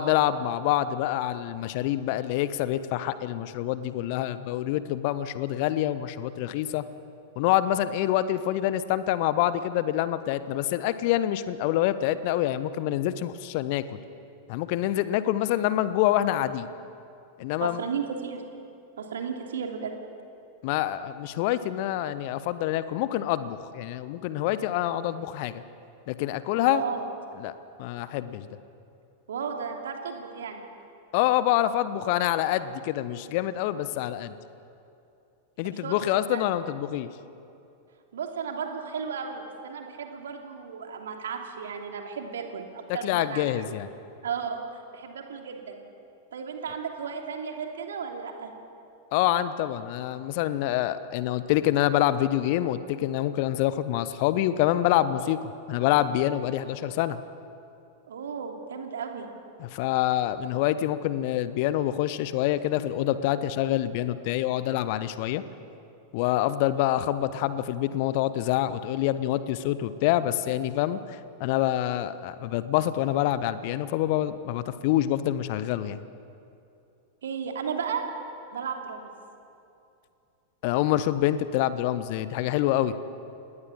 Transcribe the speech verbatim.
نلعب مع بعض بقى على المشاريب بقى، اللي هيكسب يدفع حق المشروبات دي كلها بقى، واللي يطلب بقى مشروبات غاليه ومشروبات رخيصه، ونقعد مثلا ايه الوقت الفاضي ده نستمتع مع بعض كده باللمه بتاعتنا. بس الاكل يعني مش من الاولويه بتاعتنا قوي، يعني ممكن ما ننزلش مخصوص عشان ناكل، يعني ممكن ننزل ناكل مثلا لما نجوع واحنا قاعدين، انما خسرانين كتير، خسرانين كتير بجد. ما مش هوايتي ان انا يعني افضل ان اكل. ممكن اطبخ، يعني ممكن هوايتي انا اقعد اطبخ حاجه، لكن اكلها لا ما احبش ده. واو، ده بتعرف تطبخ يعني؟ اه اه بعرف اطبخ، انا على قدي كده، مش جامد قوي بس على قدي. انت بتطبخي اصلا ولا ما بتطبخيش؟ بص انا بطبخ حلو قوي، بس انا بحب برضو ما اتعبش، يعني انا بحب اكل اكتر تاكلي على الجاهز يعني. اه بحب اكل جدا. طيب انت عندك هوايه تانية غير كده ولا لا؟ اه عندي طبعا. انا مثلا آه، انا قلت لك ان انا بلعب فيديو جيم، وقلت لك ان انا ممكن انزل اخرج مع اصحابي، وكمان بلعب موسيقى. انا بلعب بيانو بقالي حداشر سنه. اوه جامد قوي. فمن هوايتي ممكن البيانو، بخش شويه كده في الاوضه بتاعتي اشغل البيانو بتاعي واقعد العب عليه شويه، وافضل بقى اخبط حبه في البيت. ماما تقعد تزعق وتقول لي يا ابني وطي الصوت وبتاع، بس يعني فاهم انا ب- بتبسط وانا بلعب على البيانو، فما بطفيهوش، بفضل مشغله يعني. ايه انا بقى بلعب درامز. أنا اول مره اشوف بنت بتلعب درامز، دي حاجه حلوه قوي.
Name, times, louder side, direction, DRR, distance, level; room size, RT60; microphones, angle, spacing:
voice 1, 0.0-6.8 7.4-13.8 14.5-16.7 17.4-17.8 20.6-25.6 26.1-26.8 27.4-27.5 27.8-28.5 31.1-34.4 35.6-37.1 43.0-43.9 49.1-57.2 59.6-65.4 66.1-76.0 80.6-82.9, left 13 dB, 45° left, 14 dB, 1.0 m, -26 dB
voice 2, 17.6-18.4 19.0-19.9 26.6-27.1 29.3-30.6 35.8-35.9 36.3-36.4 38.1-43.7 44.2-44.6 44.9-45.8 46.3-48.5 58.1-59.3 77.2-78.0 78.5-79.1, right 6 dB, 65° right, 3 dB, 3.0 m, -34 dB
28.0 x 20.0 x 7.3 m, 2.7 s
figure-of-eight pair, 90°, 0 cm